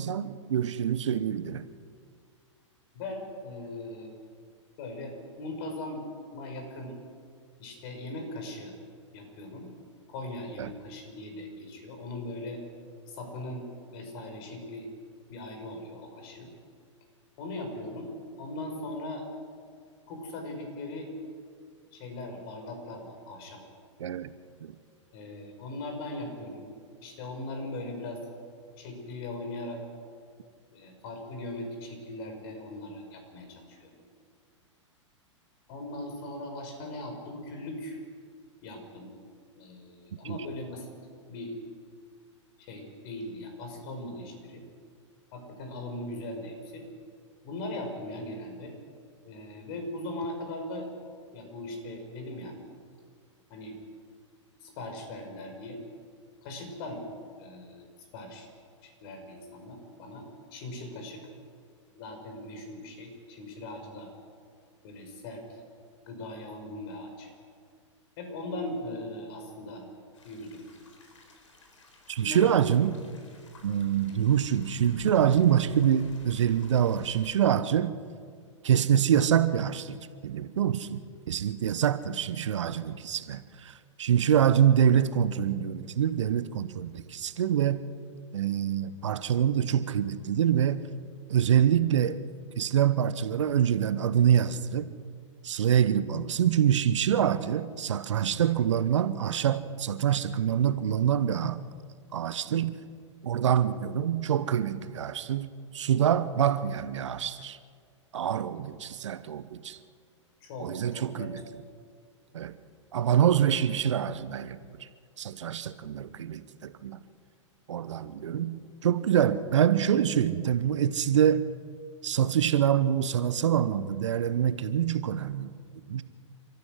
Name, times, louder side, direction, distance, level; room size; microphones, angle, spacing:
voice 1, 0.0-1.7 10.6-10.7 24.0-24.3 24.6-24.8 40.3-40.5 72.1-72.9 73.6-78.0 78.6-87.9 88.3-90.9 91.3-92.2 92.6-94.9 95.4-101.6 102.1-102.8 103.2-107.6 108.1-109.8 110.6-111.4 112.3-112.5 112.9-114.9 115.2-117.0 117.7-121.5 122.0-126.0, right 9 dB, 70° right, 0.9 m, -26 dB
voice 2, 2.9-4.1 4.8-6.0 6.3-7.0 7.6-8.7 9.1-9.7 10.1-12.6 13.1-14.9 15.3-16.5 17.4-18.1 18.4-19.3 20.1-21.1 21.9-23.6 25.1-26.7 27.0-28.2 28.8-29.8 30.7-34.0 35.7-38.0 38.6-39.1 39.6-40.9 41.3-41.6 42.6-44.6 45.3-46.9 47.4-48.7 49.2-50.9 51.3-52.5 53.5-53.8 54.6-55.8 56.4-57.0 57.4-57.9 58.1-58.5 58.8-60.2 60.5-61.2 61.9-64.1 64.8-65.6 66.1-67.3 68.2-69.8 70.2-70.6 72.2-72.5 103.6-103.8 110.4-111.3, left 2 dB, 50° left, 5.6 m, -39 dB
sound 1, 70.1-77.4, left 2 dB, 75° left, 4.1 m, -55 dB
29.5 x 13.5 x 6.4 m
figure-of-eight pair, 105°, 16 cm